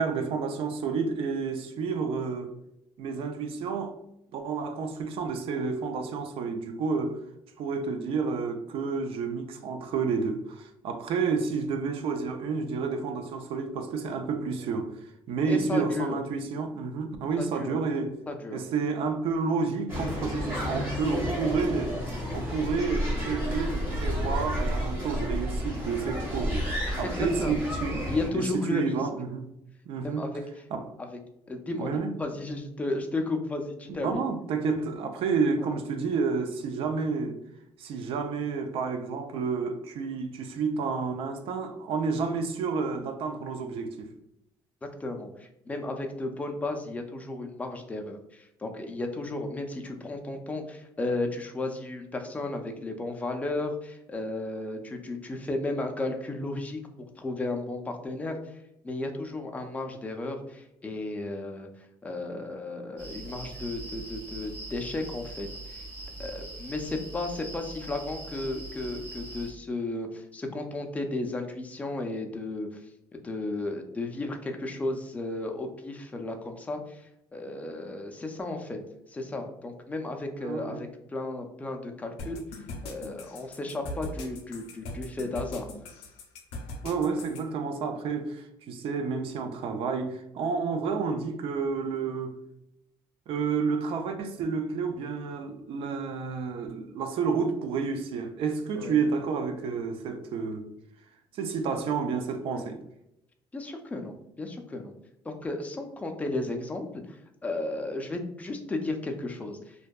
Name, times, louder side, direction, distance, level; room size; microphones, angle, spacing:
voice 1, 0.0-2.5 3.0-4.0 4.3-7.2 7.6-18.1 18.5-22.0 22.3-28.1 28.3-29.5 29.9-30.2 30.7-30.9 31.7-32.2 34.0-37.4 37.8-44.1 80.4-80.8 86.8-92.4 93.3-100.7 101.3-102.8, right 5 dB, 65° right, 0.4 m, -30 dB
voice 2, 15.5-16.2 17.4-17.8 18.3-18.6 26.1-26.5 27.0-27.7 28.1-29.0 30.0-30.4 31.0-31.1 31.5-31.9 32.2-34.2 45.0-56.8 57.2-58.4 58.8-61.7 62.0-65.8 66.2-72.7 73.1-78.8 79.1-82.4 82.8-85.7 98.8-99.0 102.5-102.6 103.5-104.9 105.2-109.8, left 2 dB, 15° left, 0.4 m, -34 dB
sound 1, 19.9-28.3, equal, 20° right, 1.1 m, -31 dB
sound 2, 63.0-69.5, right 2 dB, 90° right, 1.0 m, -41 dB
sound 3, 82.2-87.4, left 2 dB, 85° left, 0.5 m, -40 dB
2.6 x 2.2 x 2.2 m
cardioid pair, 105°, 10 cm